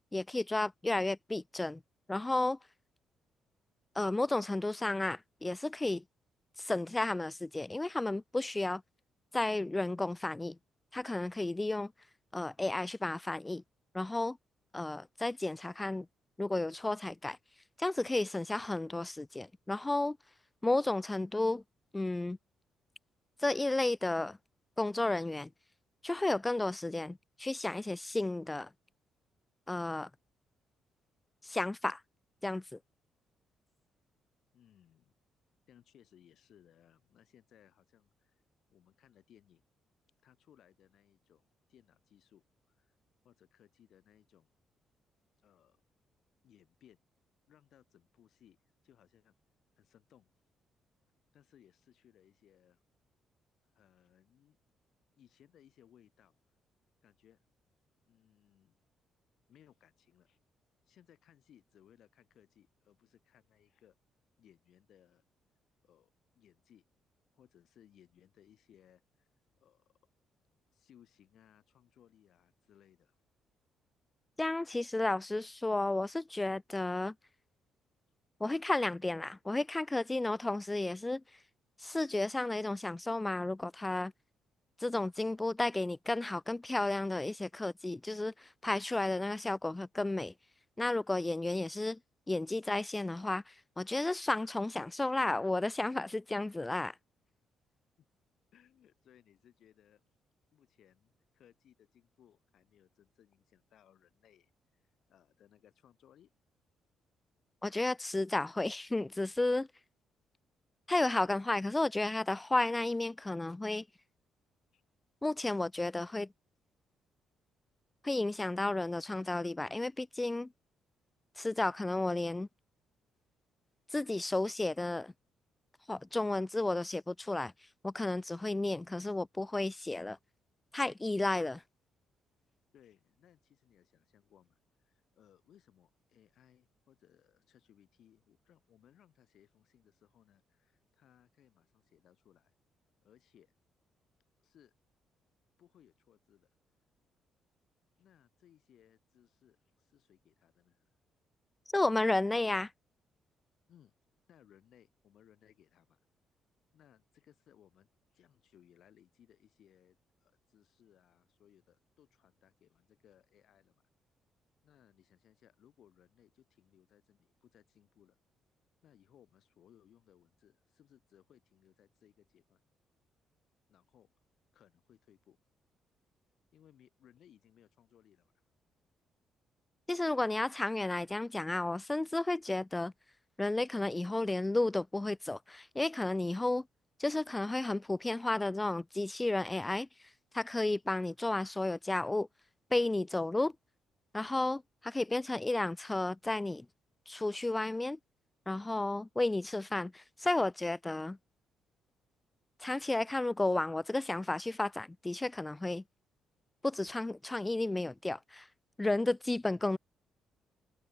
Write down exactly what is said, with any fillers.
也可以做到越来越逼真，然后呃某种程度上啊，也是可以省下他们的时间，因为他们不需要再人工翻译，他可能可以利用呃 A I 去帮他翻译，然后呃再检查看如果有错才改，这样子可以省下很多时间。然后某种程度，嗯，这一类的工作人员就会有更多时间去想一些新的呃想法，这样子。嗯，这样确实也是的。那现在好像我们看的电影，它出来的那一种电脑技术或者科技的那一种呃演变，让到整部戏就好像很生动，但是也失去了一些很以前的一些味道，感觉嗯没有感情了。现在看戏只为了看科技，而不是看那一个演员的呃演技，或者是演员的一些呃修行啊、创作力啊之类的。这样其实老实说，我是觉得我会看两边啦，我会看科技，然后同时也是视觉上的一种享受嘛。如果它这种进步带给你更好、更漂亮的一些科技，就是拍出来的那个效果会更美。那如果演员也是演技在线的话，我觉得是双重享受啦。我的想法是这样子啦。所以你是觉得目前科技的进步还没有真正影响到人类呃的那个创作力？我觉得迟早会，只是它有好跟坏，可是我觉得它的坏那一面可能会，目前我觉得会会影响到人的创造力吧，因为毕竟迟早可能我连自己手写的话中文字我都写不出来，我可能只会念，可是我不会写了，太依赖了。对，那其实你有想象过吗？呃，为什么 A I 或者 ChatGPT 让我们让它写一封信的时候呢，它可以马上写到出来，而且是不会有错字的？那这一些知识是谁给他的呢？是我们人类呀、嗯，那人类，我们人类给他嘛？那这个是我们这样久以来累积的一些呃知识啊，所有的都传达给完这个 A I 了嘛？那你想象一下，如果人类就停留在这里，不再进步了，那以后我们所有用的文字是不是只会停留在这一个阶段，然后可能会退步？因为人类已经没有创作力了嘛。其实如果你要长远来这样讲啊，我甚至会觉得人类可能以后连路都不会走，因为可能你以后就是可能会很普遍化的这种机器人 A I， 它可以帮你做完所有家务，背你走路，然后它可以变成一辆车载你出去外面，然后喂你吃饭。所以我觉得长期来看，如果往我这个想法去发展，的确可能会不止创创意力没有掉，人的基本功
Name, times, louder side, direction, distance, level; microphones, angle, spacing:
voice 1, 0.1-1.8 2.1-2.6 4.0-6.0 6.6-8.8 9.3-10.6 10.9-11.9 12.3-13.6 13.9-14.4 14.7-16.1 16.4-17.4 17.8-20.2 20.6-21.6 21.9-22.4 23.4-24.4 24.8-25.5 26.0-28.7 29.7-30.1 31.4-32.0 32.4-32.8 74.4-77.1 78.4-81.2 81.8-84.1 84.8-90.3 90.8-92.0 92.3-93.4 93.8-96.9 107.6-109.7 110.9-113.8 115.2-116.3 118.0-120.5 121.4-122.5 123.9-125.1 125.9-127.5 127.8-130.2 130.7-131.6 151.7-152.7 179.9-182.9 183.4-186.6 187.0-189.9 190.3-192.3 192.7-193.5 194.1-196.7 197.1-198.0 198.5-201.2 202.6-205.8 206.6-208.5 208.8-209.8, left 2 dB, 15° left, 0.5 m, -32 dB
voice 2, 34.5-35.1 35.7-38.4 38.7-39.6 40.2-42.9 43.2-44.5 45.4-45.8 46.4-47.0 47.5-48.6 48.8-49.3 49.8-50.3 51.3-52.8 53.7-54.6 55.2-56.4 57.0-57.4 58.1-58.8 59.5-60.4 60.9-63.9 64.4-65.2 65.8-66.1 66.3-66.8 67.3-69.3 69.6-69.9 70.7-73.2 98.0-98.1 98.5-100.0 100.5-106.3 114.7-114.8 132.7-142.5 143.0-143.5 144.4-144.7 145.6-146.5 148.0-150.8 153.7-153.9 154.3-156.0 156.7-163.8 164.6-168.1 168.8-172.6 173.7-174.1 174.5-175.4 176.5-178.3, left 10 dB, 70° left, 6.9 m, -65 dB
cardioid pair, 90°, 0 cm